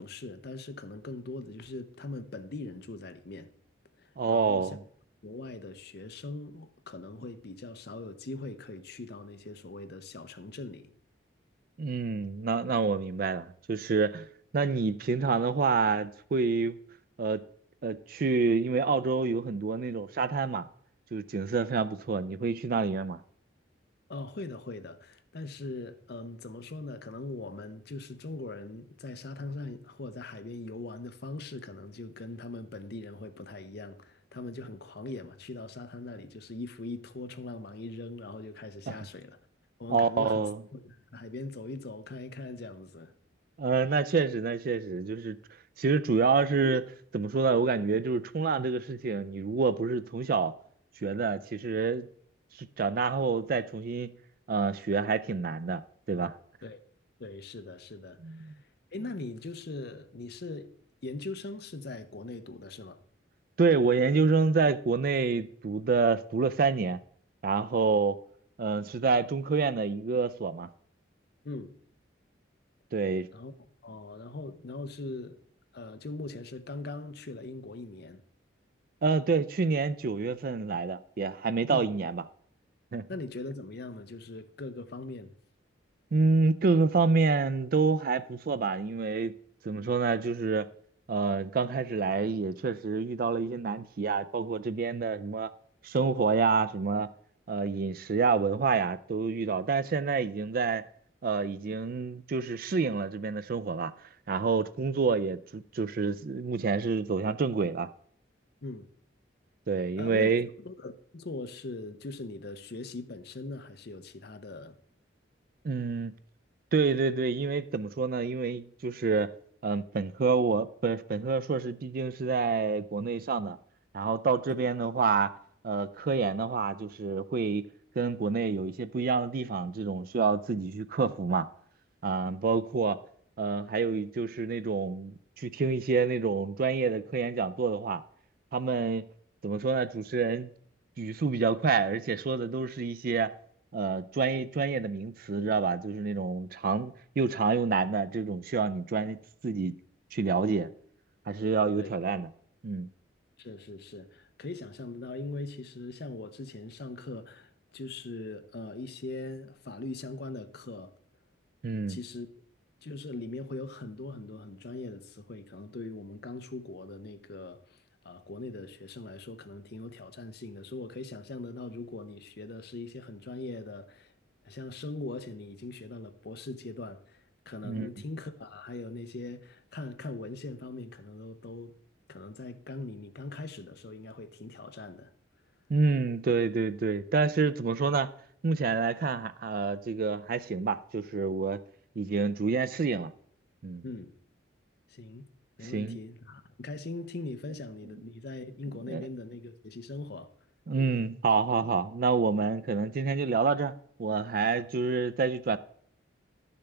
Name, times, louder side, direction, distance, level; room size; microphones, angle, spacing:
voice 1, 0.0-3.5 4.0-4.8 5.2-10.9 24.1-39.4 39.8-40.5 40.7-43.1 56.6-56.8 57.2-58.5 58.9-60.7 61.0-63.0 71.4-71.7 73.3-75.4 75.7-78.2 81.7-81.9 83.1-85.3 108.6-108.9 110.0-114.7 124.5-124.6 151.8-151.9 153.4-160.9 161.9-162.3 162.8-167.8 168.0-174.1 174.4-181.7 182.1-185.1 193.8-194.1 194.9-195.3 195.6-200.3, left 2 dB, 55° left, 0.6 m, -41 dB
voice 2, 4.2-4.8 11.8-14.3 14.5-16.8 17.2-17.4 17.8-20.6 21.1-23.2 38.9-39.0 39.9-40.6 43.6-45.4 45.8-50.5 51.0-52.1 52.6-54.1 54.5-55.8 56.1-56.3 58.2-58.5 63.6-67.0 67.4-68.2 68.6-70.7 72.9-73.3 79.0-82.2 82.9-83.1 86.1-89.4 89.6-90.7 91.1-95.5 95.8-97.1 97.5-100.8 101.2-103.9 104.3-107.9 109.7-110.5 115.6-116.1 116.7-119.3 119.6-123.6 123.9-125.3 125.6-127.7 128.0-131.5 132.0-133.0 133.4-138.0 138.5-139.0 139.4-140.5 141.0-143.3 143.7-149.7 150.1-150.7 151.3-152.3 152.6-152.9 161.6-162.0 177.6-177.9 185.7-188.1 188.4-191.6 192.0-193.1 193.6-193.8 195.6-196.0 198.9-199.0 200.7-203.7 204.0-205.6, right 4 dB, 50° right, 0.4 m, -28 dB
11.0 x 6.8 x 3.4 m
head